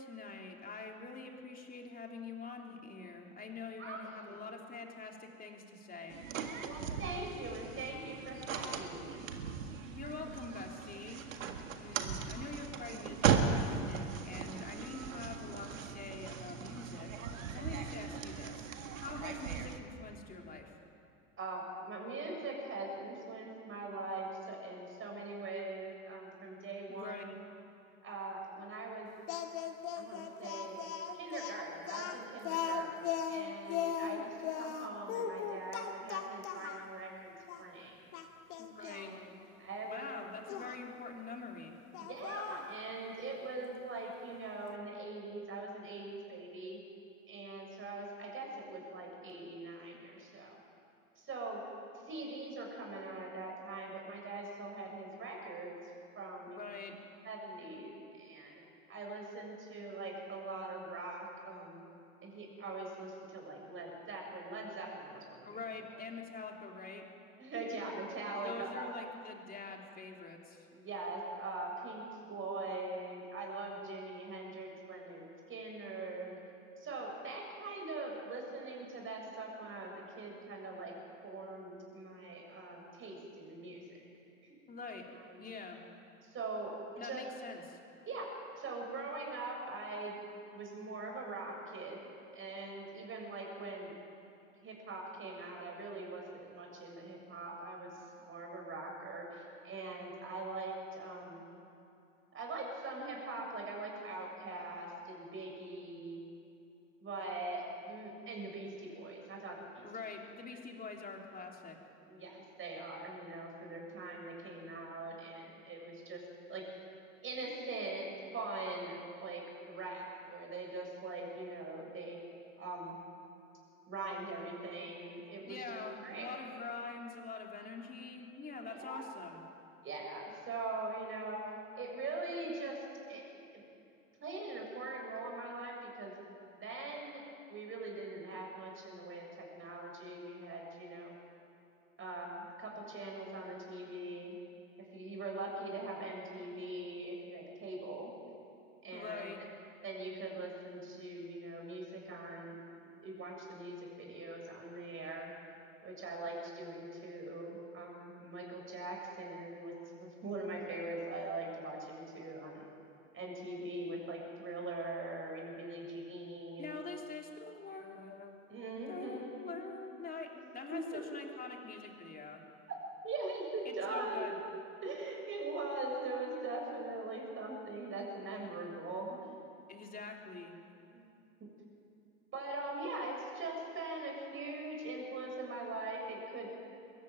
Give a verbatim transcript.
tonight. I really appreciate having you on here. I know you're going to have a lot of fantastic things to say. Well, thank you, and thank you for having me. You're welcome, Bessie. I know you're quite busy, and I know you have a lot to say about music. Let me just ask you this. How has music influenced your life? Uh, my music has influenced my life so, in so many ways um, from day one. Right. Uh, when I was, I want to say, kindergarten, I was in kindergarten, and I used to come home and my dad would have his vinyl records playing. Right. Wow, that's a very important memory. Yeah, and it was like, you know, in the eighties, I was an eighties baby, and so I was, I guess it was like eighty-nine or so. So C Ds were coming out at that time, but my dad still had his records from, you know, Right. seventies, and I listened to like a lot of rock. Um, and he always listened to like Led Zeppelin. Led Zeppelin was one of my Right, and Metallica, right? yeah, Those are Metallica. like the dad favorites. Yes, uh, Pink Floyd. I love Jimi Hendrix, Leonard Skinner. So that kind of listening to that stuff when I was a kid kind of like formed my uh taste in music. Right, yeah, So that makes just sense. yeah. So growing up, I was more of a rock kid, and even like when hip hop came out, I really wasn't much into hip hop. I was more of a rocker, and I liked um I liked some hip hop, like I liked Outkast and Biggie, but mm, and the Beastie Boys. I thought the Beastie Right, Boys the were Beastie Boys are a classic. yes, they are, you know, for their time they came out and it was just like innocent, fun, like rap where they just like, you know, they um rhymed everything and it was just Yeah, a lot great. of rhymes, a lot of energy. Yeah, that's Yeah. awesome. Yeah, so, you know, it really just it, it played an important role in my life because then we really didn't have much in the way of technology. We had, you know, uh, a couple channels on the T V. If you, you were lucky to have M T V, if you had cable, and Right, then you could listen to, you know, music on, you watch the music videos on there, which I liked doing too. Um, Michael Jackson was one of my favorites. I liked watching too on M T V with like Thriller and Billie Jean. now this is the world, the hmm world night. That has such an iconic music video. Yes, it It's so does. good. It was. It was definitely something that's memorable. Exactly. But um yeah, it's just been a huge influence in my life. It could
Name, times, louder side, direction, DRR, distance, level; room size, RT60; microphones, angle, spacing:
voice 1, 0.0-6.2 9.9-11.2 11.8-17.1 17.5-18.7 19.0-20.7 26.9-27.3 38.6-39.1 39.8-41.7 56.6-56.9 65.4-67.0 68.4-70.7 84.7-85.1 85.4-85.8 87.0-87.8 109.8-111.8 125.5-129.4 148.9-149.4 166.6-168.3 168.9-170.3 170.5-172.4 173.6-174.4 179.7-180.5, left 4 dB, 20° left, 1 dB, 3.3 m, -45 dB
voice 2, 3.8-4.4 6.6-9.3 21.4-27.3 28.0-29.1 30.0-30.8 31.1-38.0 38.8-40.1 42.0-46.8 47.3-50.6 51.2-51.6 52.0-55.8 56.2-56.6 57.2-61.8 62.2-65.6 65.9-66.1 67.4-68.9 70.6-76.4 76.8-80.9 81.2-83.8 84.4-84.6 85.3-85.4 86.3-87.2 88.1-90.2 90.5-92.0 92.3-93.9 94.6-101.4 102.3-106.2 107.0-109.9 112.0-116.2 116.5-116.6 117.2-118.1 118.3-122.2 122.6-123.0 123.9-125.6 126.0-126.4 128.6-129.1 129.8-131.4 131.8-133.2 133.5-133.6 134.2-136.2 136.5-137.2 137.5-141.2 142.0-144.4 144.9-148.1 148.8-149.3 149.8-152.6 153.0-155.3 155.8-159.7 160.0-162.7 163.1-166.8 168.5-169.6 170.3-171.0 173.0-174.2 174.8-179.3 180.9-181.1 181.4-181.5 182.3-186.5, right 2 dB, 30° right, 0 dB, 7.1 m, -42 dB
sound 1, 6.1-19.8, right 6 dB, 75° right, 1.9 m, -37 dB
Speech, 29.3-36.9 37.5-37.6 38.1-39.1 40.5-40.8 41.9-42.7, left 8 dB, 60° left, 2.0 m, -38 dB
23.0 x 14.0 x 9.2 m, 2.6 s
hypercardioid pair, 85°, 39 cm